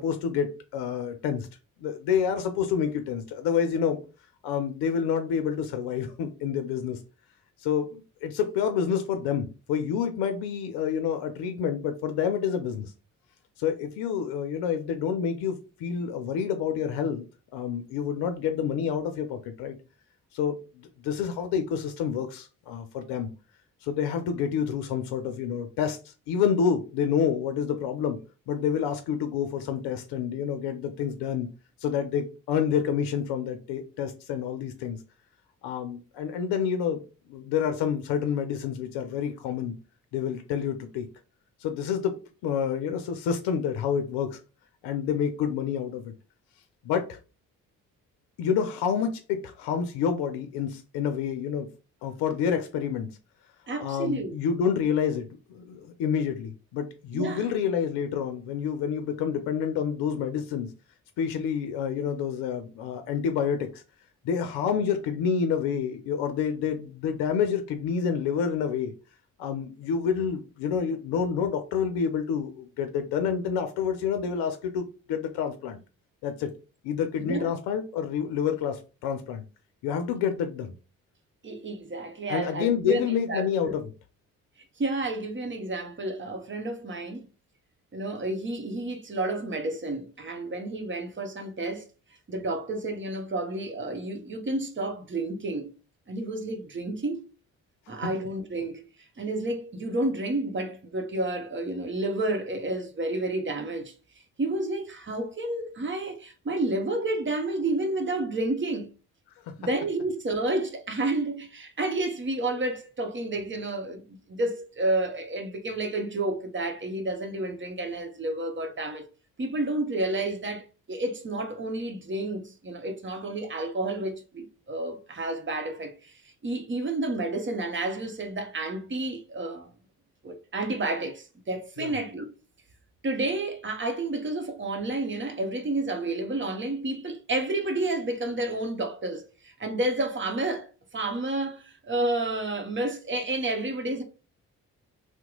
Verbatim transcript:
supposed to get uh, tensed. The- they are supposed to make you tensed, otherwise, you know, um, they will not be able to survive in their business. So it's a pure business for them. For you it might be, uh, you know, a treatment, but for them it is a business. So if you, uh, you know, if they don't make you feel uh, worried about your health, um, you would not get the money out of your pocket, right? So th- this is how the ecosystem works uh, for them. So they have to get you through some sort of, you know, tests, even though they know what is the problem, but they will ask you to go for some test and, you know, get the things done so that they earn their commission from that ta tests and all these things. Um, and and then, you know, there are some certain medicines which are very common, they will tell you to take. So this is the, uh, you know, so system, that how it works, and they make good money out of it. But you know how much it harms your body in s- in a way, you know, uh, for their experiments. Um, Absolutely. you don't realize it uh, immediately, but you will Yeah. realize later on when you when you become dependent on those medicines, especially, uh, you know, those uh, uh, antibiotics. They harm your kidney in a way, or they they, they damage your kidneys and liver in a way. Um, you will, you know, you, no no doctor will be able to get that done, and then afterwards, you know, they will ask you to get the transplant. That's it, either kidney Yeah. transplant or re- liver class transplant. You have to get that done, E- exactly. and I'll, I'll again give they you an will make money out example. of it. Yeah, I'll give you an example. A friend of mine, you know, uh, he he eats a lot of medicine, and when he went for some test, the doctor said, you know, probably uh, you you can stop drinking, and he was like, drinking? I I don't drink. And it's like, you don't drink, but but your uh, you know, liver i- is very very damaged. He was like, how can I my liver get damaged even without drinking? Then he searched, and and yes, we all were talking like, you know, just uh, it became like a joke that he doesn't even drink and his liver got damaged. People don't realize that it's not only drinks, you know, it's not only alcohol which uh, has bad effect. E- even the medicine, and as you said, the anti uh, what, antibiotics, Yeah. definitely. Today i I think because of online, you know, everything is available online. People, everybody has become their own doctors, and there's a farmer farmer uh, mist in in everybody's.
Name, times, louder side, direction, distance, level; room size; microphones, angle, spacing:
voice 1, 0.0-1.5 1.8-4.0 4.4-7.0 7.6-12.9 13.6-17.2 17.5-19.8 20.3-23.3 23.8-28.2 28.5-31.5 31.8-35.0 35.6-37.0 37.3-39.7 40.1-41.1 41.6-44.4 44.8-46.1 46.8-47.2 48.4-51.7 52.0-53.1 53.8-60.7 61.2-63.8 64.2-68.9 69.4-75.8 76.2-76.5 76.8-79.4 79.8-80.7 82.3-83.8 131.8-131.9, left 7 dB, 70° left, 0.5 m, -28 dB
voice 2, 53.7-54.3 57.1-57.5 77.2-77.5 81.4-83.0 83.3-83.8 84.8-87.3 87.9-91.9 92.3-95.7 96.1-97.2 97.9-103.9 104.4-108.9 109.6-119.0 119.4-129.7 130.2-132.3 133.0-144.0, right 2 dB, 30° right, 0.9 m, -30 dB
2.8 x 2.1 x 3.8 m
hypercardioid pair, 45°, 41 cm